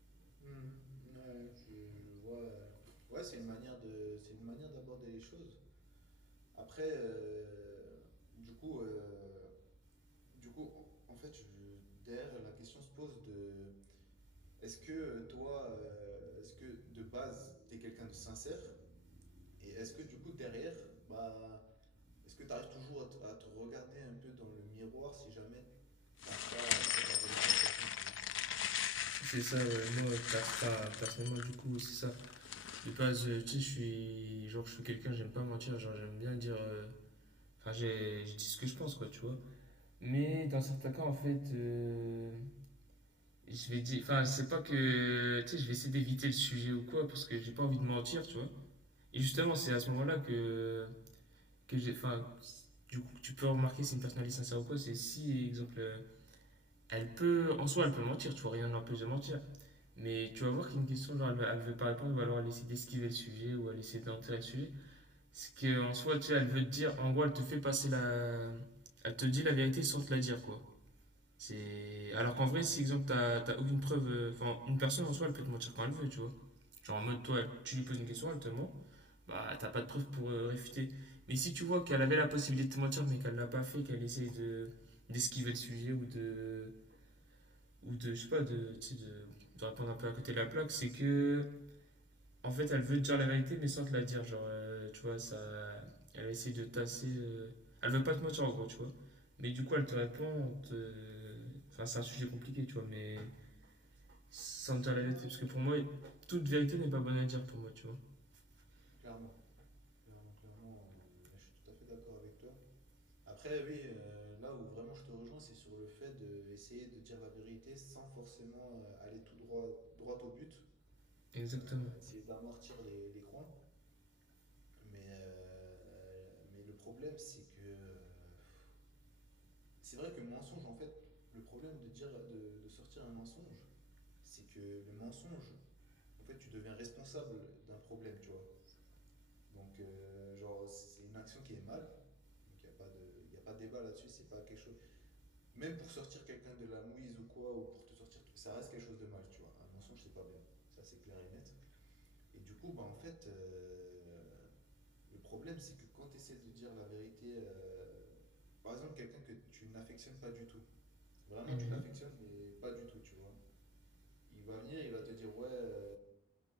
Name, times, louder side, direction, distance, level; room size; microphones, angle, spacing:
voice 1, 0.4-5.6 6.5-9.7 10.3-14.0 14.6-21.8 22.1-25.7 26.2-28.2 49.5-49.7 72.5-72.8 90.0-90.4 105.0-105.7 109.0-109.4 110.0-112.6 113.3-120.6 121.4-123.6 124.8-128.8 129.8-133.7 134.2-135.6 136.2-138.6 139.5-142.1 142.5-145.1 145.5-151.6 151.8-154.6 155.0-158.3 158.6-160.7 161.3-163.4 164.3-166.0, right 1 dB, 75° right, 3.1 m, -50 dB
sound 1, 26.2-33.1, left 10 dB, 70° left, 1.0 m, -39 dB
voice 2, 29.2-32.5 32.8-36.9 37.6-39.4 40.0-42.5 43.5-48.5 49.1-51.0 51.7-52.6 52.9-56.0 56.9-59.4 60.0-65.0 65.3-68.7 69.0-70.6 71.4-76.3 76.8-78.7 79.3-84.7 85.1-86.7 87.8-91.5 92.4-97.5 97.8-98.9 99.4-103.3 104.3-108.0 121.3-122.0 161.5-161.8, right 1 dB, 55° right, 3.7 m, -37 dB
30.0 x 26.0 x 4.5 m
head